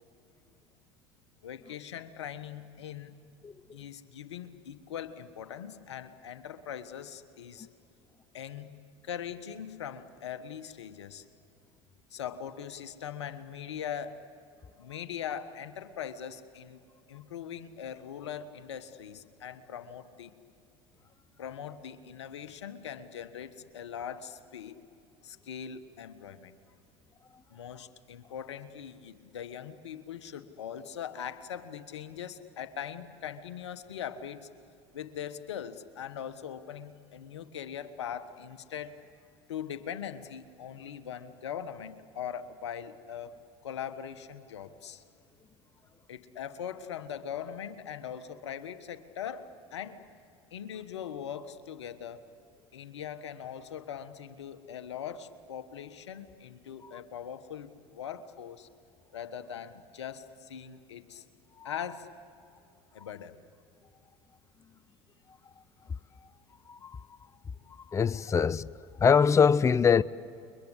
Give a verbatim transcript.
Vacation training in is giving equal importance and enterprises is encouraging from early stages. Supportive system and media media enterprises in improving uh, rural industries and promote the promote the innovation can generate a large spa- scale employment. Most importantly, the young people should also accept the changes at time continuously updates with their skills and also opening a new career path instead to dependency only one government or while uh, collaboration jobs. It's effort from the government and also private sector and individual works together. India can also turn into a large population into a powerful workforce rather than just seeing it as a burden. Yes, yes. I also feel that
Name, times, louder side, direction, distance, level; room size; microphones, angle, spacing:
voice 1, 1.4-3.2 3.7-7.7 8.3-11.2 12.1-14.2 14.8-16.8 17.1-20.3 21.4-24.8 25.2-26.6 27.5-34.5 34.9-39.0 39.5-43.3 43.6-45.0 46.1-50.0 50.5-52.3 52.7-58.7 59.1-61.2 61.6-62.1 62.9-63.4, left 8 dB, 85° left, 1.3 m, -41 dB
voice 2, 66.7-67.0 67.7-68.7 69.0-70.0, left 6 dB, 20° left, 0.6 m, -23 dB
29.5 x 23.0 x 8.2 m
hypercardioid pair, 75°, 14 cm